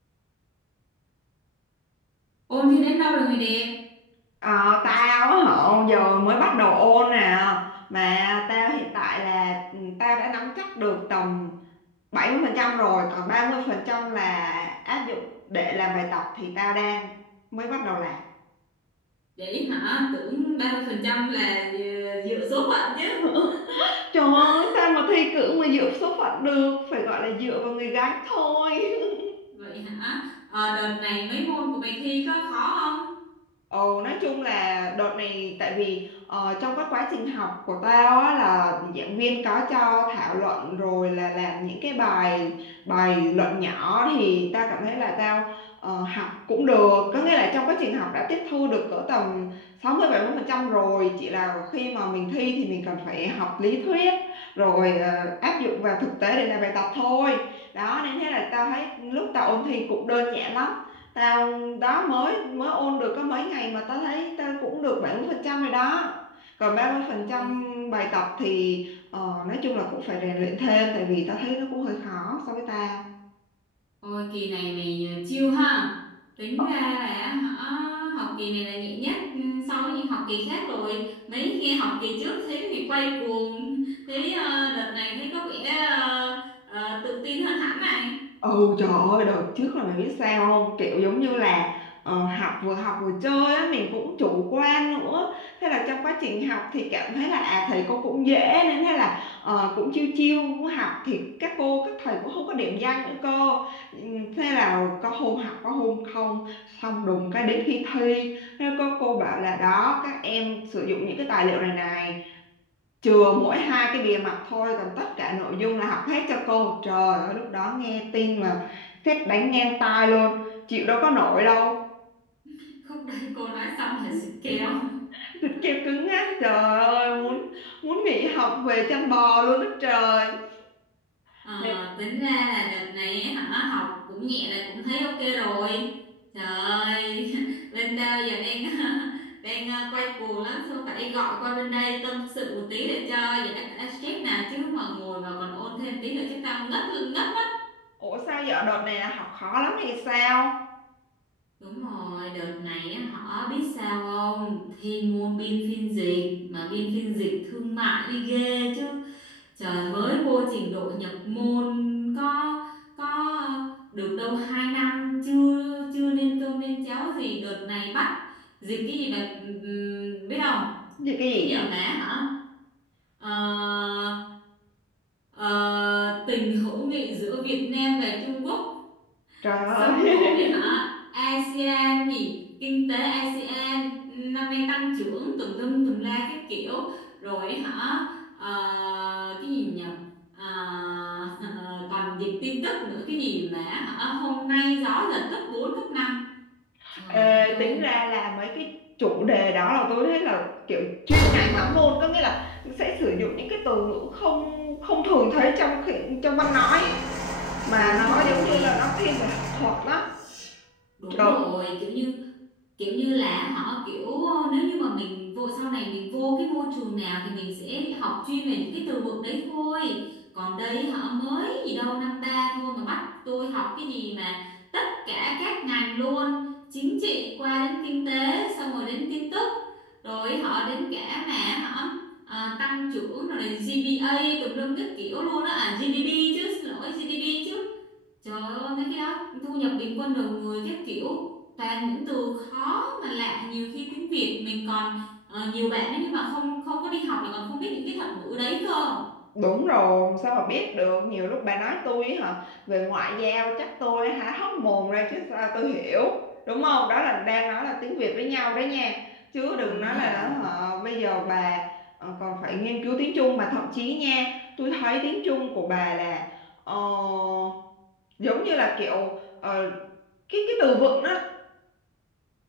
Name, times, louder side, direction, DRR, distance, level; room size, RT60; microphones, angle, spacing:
voice 1, 2.5-3.8 19.4-23.8 24.4-24.7 29.5-33.1 67.1-67.5 74.0-76.0 76.4-88.2 122.4-125.0 125.3-125.7 126.1-126.4 127.1-127.5 131.4-135.9 136.3-147.5 151.6-168.2 168.6-170.8 171.3-172.3 173.2-174.3 175.4-178.7 179.3-179.5 179.8-190.0 190.4-196.2 197.0-197.8 207.8-208.8 211.0-212.3 212.8-229.6 230.0-231.9 232.3-237.7 238.2-241.3 241.6-249.0 259.6-260.4, right 1 dB, 25° right, -9 dB, 1.2 m, -28 dB
voice 2, 4.4-11.6 12.1-17.2 17.5-18.2 23.2-29.4 33.7-73.1 76.6-76.7 88.4-112.4 113.0-121.8 124.1-124.2 125.2-130.4 131.4-131.8 148.0-150.6 171.0-171.7 179.4-180.8 196.8-198.7 199.0-207.3 207.7-210.1 211.1-211.4 249.4-259.0 259.3-261.7 262.0-266.3 266.7-267.6 268.2-269.8 270.3-271.2, left 3 dB, 50° left, 1 dB, 0.3 m, -24 dB
sound 1, 201.1-205.2 205.5-205.7 206.3-206.4, equal, 20° left, 0.6 m, -28 dB
sound 2, 206.4-210.5 211.4-211.5, equal, 5° right, 0.9 m, -32 dB
5.5 x 2.1 x 3.3 m, 0.84 s
head